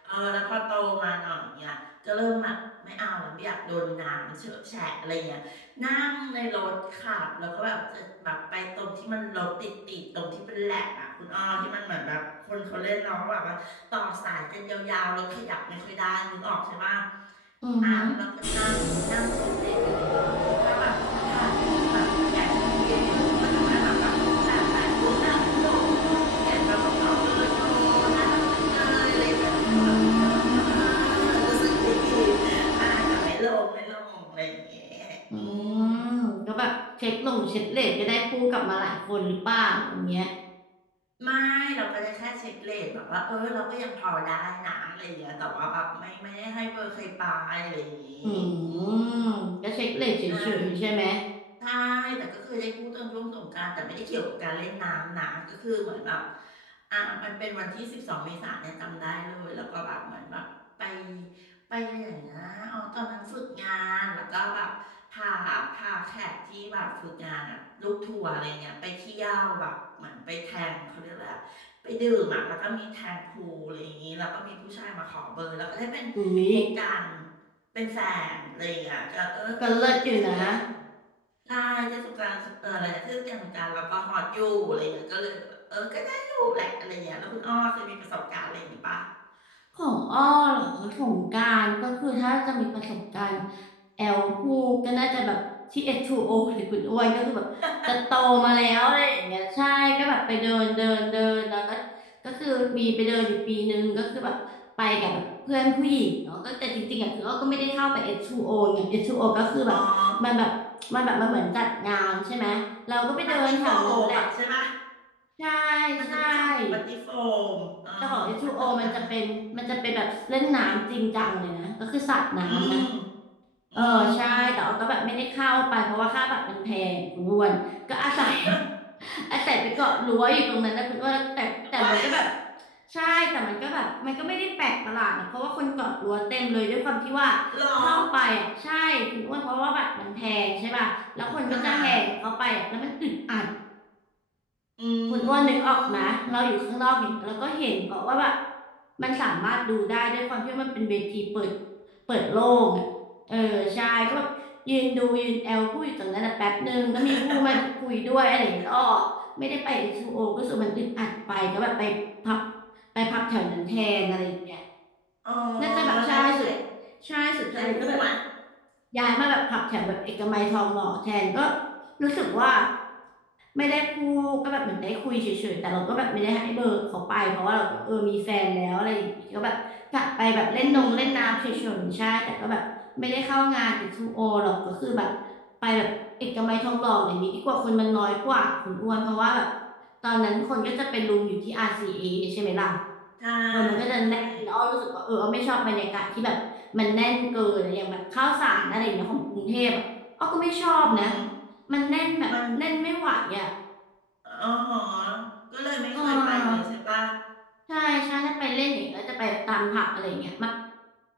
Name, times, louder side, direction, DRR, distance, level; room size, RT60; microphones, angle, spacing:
voice 1, 0.0-2.5 2.8-17.0 17.8-21.6 21.9-36.1 41.2-49.3 50.3-50.7 51.6-60.4 60.8-69.7 70.0-77.2 77.7-80.5 81.5-89.1 97.6-97.9 109.7-110.2 113.3-114.7 116.0-119.2 122.4-123.0 123.7-124.7 128.2-128.6 129.7-130.0 131.7-132.3 137.5-138.1 141.5-142.0 144.8-146.3 156.9-157.6 165.2-166.6 167.1-167.2 167.5-168.2 180.5-181.6 193.2-194.5 200.8-201.3 202.3-202.6 204.2-207.1, right 1 dB, 50° right, -4 dB, 0.8 m, -31 dB
voice 2, 17.6-18.1 29.6-30.9 35.3-40.3 48.2-51.2 76.2-76.6 79.6-80.6 89.8-93.7 94.0-95.4 95.7-97.6 98.1-101.8 102.2-104.3 104.8-105.2 105.5-109.7 110.2-110.5 110.9-112.6 112.9-114.3 115.4-116.8 118.0-122.9 123.7-128.5 129.0-132.2 132.9-137.5 137.8-143.5 145.1-148.3 149.0-151.5 152.1-152.8 153.3-154.2 154.7-159.0 159.4-161.9 162.2-162.4 163.0-164.6 165.6-166.5 167.0-168.0 168.9-171.5 172.0-172.7 173.5-182.6 183.0-185.1 185.6-185.9 186.2-189.4 190.0-192.8 193.5-199.8 200.2-201.2 201.7-202.3 202.6-203.5 205.9-206.6 207.7-210.5, equal, 5° left, -4 dB, 0.3 m, -25 dB
sound 1, 18.4-33.3, left 2 dB, 70° left, 0.6 m, -24 dB
4.6 x 2.2 x 2.3 m, 1.0 s
head